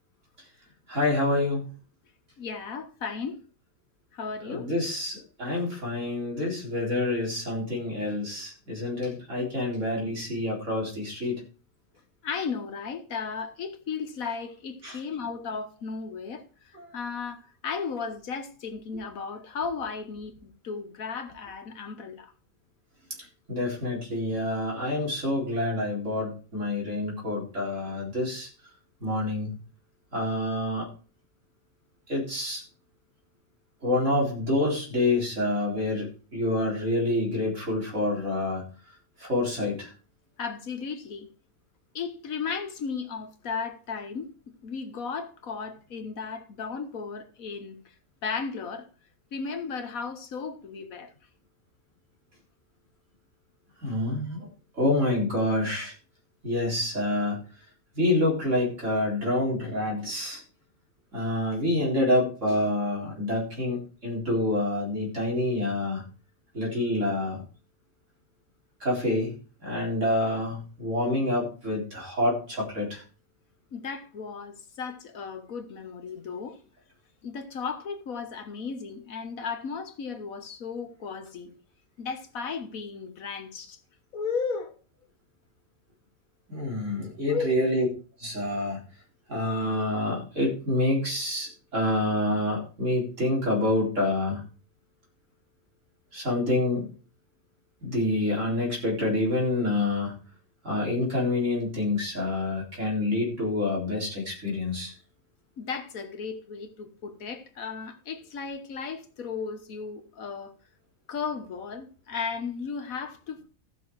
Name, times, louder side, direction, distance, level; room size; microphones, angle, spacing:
voice 1, 0.9-1.6 4.4-11.4 14.8-15.0 16.7-16.9 23.5-28.5 29.0-29.5 30.1-30.9 32.1-32.6 33.8-38.6 39.2-39.9 53.8-54.5 54.7-55.9 56.4-57.4 58.0-60.4 61.1-66.0 66.5-67.4 68.8-69.3 69.6-73.0 86.5-87.9 88.2-88.8 89.3-94.4 96.1-96.8 97.8-100.1 100.6-104.9, left 1 dB, 60° right, 4.3 m, -27 dB
voice 2, 2.4-3.4 4.1-4.7 12.2-22.3 40.4-41.3 41.9-44.3 44.6-47.8 48.2-48.9 49.3-51.1 73.7-76.6 77.2-81.5 82.0-83.8 84.1-84.7 87.3-87.6 105.6-110.5 111.1-113.4, left 5 dB, 80° left, 1.7 m, -35 dB
15.0 x 6.2 x 4.7 m
omnidirectional pair, 1.5 m